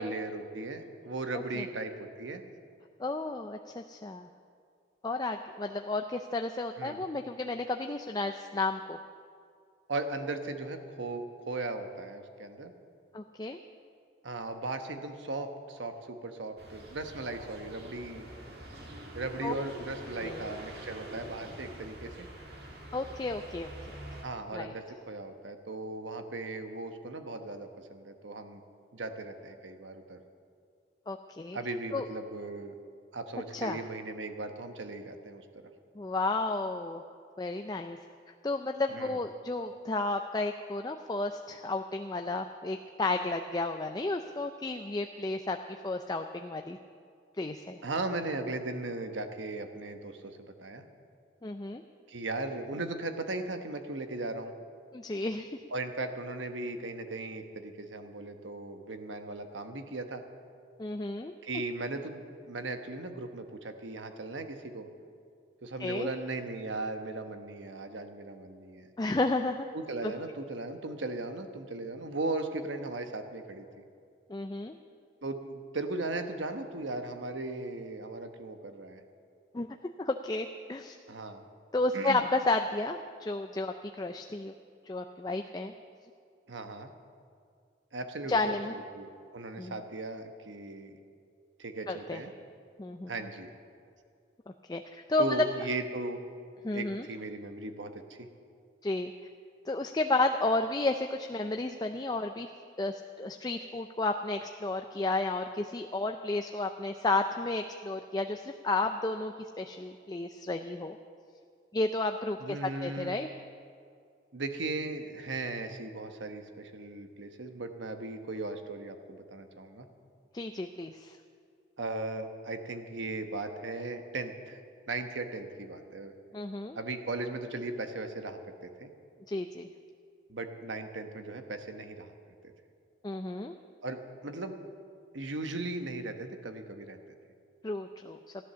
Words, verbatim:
Layer होती है, वो रबड़ी ओके। टाइप होती है। ओह! अच्छा, अच्छा। और आगे मतलब और किस तरह से होता है हुँ, वो? मैं क्योंकि मैंने कभी नहीं सुना इस नाम को। और अंदर से जो है खो खोया होता है उसके अंदर। ओके। हाँ, और बाहर से एकदम soft, soft super soft rasmalai sorry रबड़ी रबड़ी और रसमलाई ओके। का मिक्सचर होता है बाहर से एक तरीके से। Okay, okay, okay, okay. हाँ, और अंदर से राइट। खोया होता है, तो वहाँ पे वो उसको ना बहुत ज़्यादा पसंद है, तो हम जाते रहते हैं कई बार उधर। ओके। अभी भी तो मतलब आप समझ के अच्छा। चलिए महीने में एक बार तो हम चले ही जाते हैं उस तरफ। वाओ! Very nice. तो मतलब वो हुँ। जो था आपका एक वो ना फर्स्ट आउटिंग वाला एक टैग लग गया होगा नहीं उसको कि ये प्लेस आपकी फर्स्ट आउटिंग वाली प्लेस है? हाँ, मैंने अगले दिन जाके अपने दोस्तों से बताया हुँ, हुँ। कि यार उन्हें तो ख़ैर पता ही था कि मैं क्यों लेके जा रहा हूँ, जी। और इनफैक्ट उन्होंने भी कहीं न कहीं एक तरीके से हम बोले तो विंग मैन वाला काम भी किया था हुँ, हुँ। कि मैंने तो मैंने एक्चुअली ना ग्रुप में पूछा कि यहाँ चलना है किसी को? तो सबने ओके। बोला नहीं, नहीं यार मेरा मन नहीं है आज, आज मेरा मन नहीं है। तू चला जाना, ओके। तू चला जाना, तुम चले जाओ ना, तुम चले जाओ ना। वो और उसकी फ्रेंड हमारे साथ में ही खड़ी थी। हुँ, हुँ। तो तेरे को जाना है तो जाना तू यार, हमारे हमारा क्यों वो कर रहा है? ओके। हाँ। तो उसने आपका साथ दिया? जो जो आपकी क्रश थी, जो आपकी वाइफ है, हाँ, हाँ। एब्सोल्युटली, जाने में? एब्सोल्युटली उन्होंने हुँ, साथ दिया कि ठीक है चलते चलते हैं। हैं। हुँ, हुँ। हाँ जी। ओके। तो तो मतलब ये तो हुँ, एक हुँ। थी मेरी मेमोरी बहुत अच्छी। जी। तो उसके बाद और भी ऐसे कुछ मेमोरीज़ बनी और भी अ, स्ट स्ट्रीट फूड को आपने एक्सप्लोर किया या और किसी और प्लेस को आपने साथ में एक्सप्लोर किया जो सिर्फ़ आप दोनों की स्पेशल प्लेस रही हो? ये तो आप ग्रुप के साथ गए थे, उम, राइट? देखिए हैं ऐसी बहुत सारी स्पेशल प्लेसेस, बट मैं अभी कोई और स्टोरी आपको बताना चाहूँगा। जी, जी, प्लीज़। अ, आई थिंक ये बात है टेंथ नाइंथ या टेंथ की बात है। हुँ, हुँ। अभी कॉलेज में तो चलिए पैसे-वैसे रहा करते थे, जी, जी। बट नाइंथ-टेंथ में जो है पैसे नहीं रहा करते थे। हुँ, हुँ। और मतलब यूजुअली नहीं रहते थे, कभी-कभी रहते थे। True, true. सब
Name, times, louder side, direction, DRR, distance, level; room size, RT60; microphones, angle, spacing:
voice 1, 0.0-2.4 6.8-7.0 9.9-12.7 14.2-18.3 19.1-22.3 24.2-28.6 28.9-30.2 31.5-32.7 33.1-35.4 38.9-39.2 47.8-50.8 52.1-54.5 55.7-60.2 61.4-64.9 65.6-68.9 69.7-73.7 75.2-79.0 81.1-81.4 81.9-82.3 86.5-86.9 87.9-91.0 91.6-92.3 93.1-93.5 95.2-96.2 96.7-98.3 112.4-113.2 114.3-119.9 121.8-124.6 124.9-126.1 126.8-128.9 130.3-132.1 132.4-132.5 133.8-134.6 135.1-137.0, right 2 dB, 90° right, 7 dB, 1.1 m, -37 dB
voice 2, 3.0-4.3 5.0-9.0 13.1-13.6 19.4-19.5 20.2-20.6 22.9-23.9 24.5-24.7 31.1-31.6 31.9-32.0 33.5-33.8 36.0-37.0 37.4-38.0 38.4-45.6 45.8-46.8 47.4-47.8 51.4-51.8 54.9-55.5 60.8-61.3 65.8-66.1 69.0-69.7 70.0-70.1 74.3-74.8 79.5-79.7 80.0-81.0 81.7-84.5 84.9-85.7 88.3-88.7 89.6-89.7 91.9-92.2 92.8-93.1 94.7-95.4 96.6-97.1 98.8-99.1 99.7-102.5 102.8-111.0 111.7-113.3 120.3-121.1 126.3-126.8 129.3-129.7 133.0-133.6 137.6-138.2, left 2 dB, 20° left, 5 dB, 0.4 m, -32 dB
sound 1, 16.6-24.2, right 1 dB, 60° right, 1.8 m, -45 dB
14.5 x 11.0 x 6.9 m, 2.3 s
head